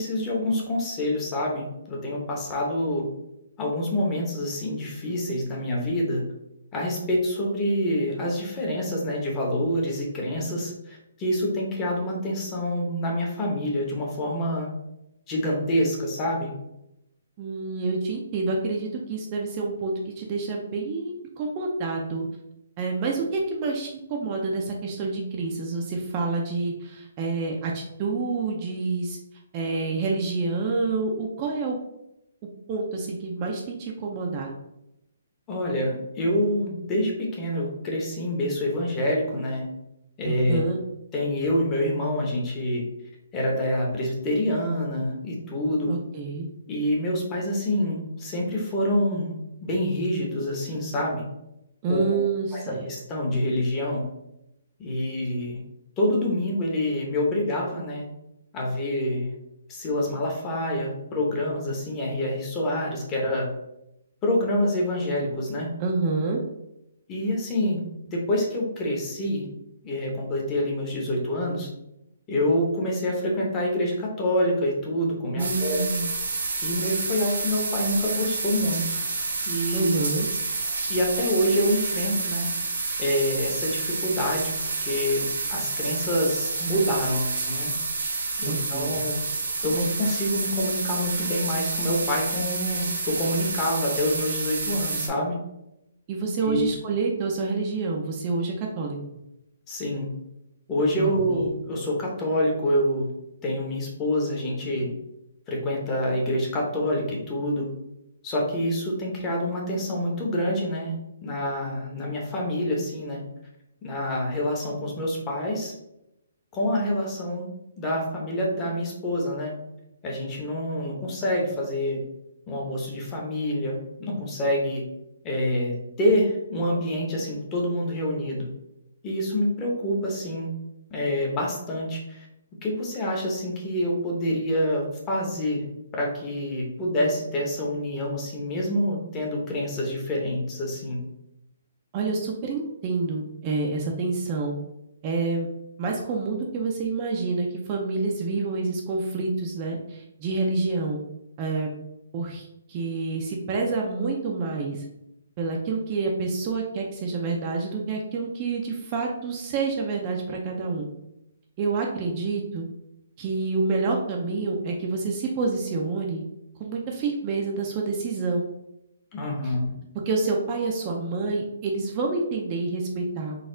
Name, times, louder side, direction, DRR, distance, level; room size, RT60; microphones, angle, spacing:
voice 1, 0.0-3.1 3.6-6.2 6.7-14.7 15.3-16.5 35.5-39.6 40.2-40.6 41.1-42.8 43.3-45.9 46.7-49.3 49.6-51.2 51.9-52.2 52.5-54.1 54.8-55.6 56.0-58.0 58.5-59.3 59.7-63.5 64.2-65.7 67.1-69.4 69.8-71.7 72.3-75.8 76.6-79.0 79.5-80.0 80.9-82.5 83.0-84.5 84.8-87.7 88.4-89.2 89.6-95.4 96.4-96.7 99.7-100.1 100.7-103.1 103.4-104.9 105.5-107.7 108.2-110.9 111.2-113.2 113.8-115.7 116.5-117.5 117.8-119.5 120.0-122.0 122.5-124.8 125.2-128.5 129.0-130.5 130.9-132.3 132.6-135.6 135.9-141.0 169.1-169.7, left 1 dB, 15° left, -2 dB, 0.8 m, -26 dB
voice 2, 17.4-22.2 22.8-29.2 29.5-31.8 32.7-34.5 40.3-40.8 45.9-46.5 51.8-52.9 65.8-66.4 75.3-76.1 79.7-80.3 88.4-89.0 96.1-99.0 101.0-101.4 141.9-144.5 145.0-145.5 145.8-151.0 151.4-151.7 152.1-154.8 155.4-160.9 161.6-162.7 163.2-166.2 166.6-168.4 169.4-169.5 170.1-173.4, right 3 dB, 25° right, -1 dB, 0.4 m, -28 dB
sound 1, 75.4-95.1, right 3 dB, 85° right, 1.2 m, -29 dB
4.1 x 2.3 x 3.7 m, 0.84 s
hypercardioid pair, 170°, 0 cm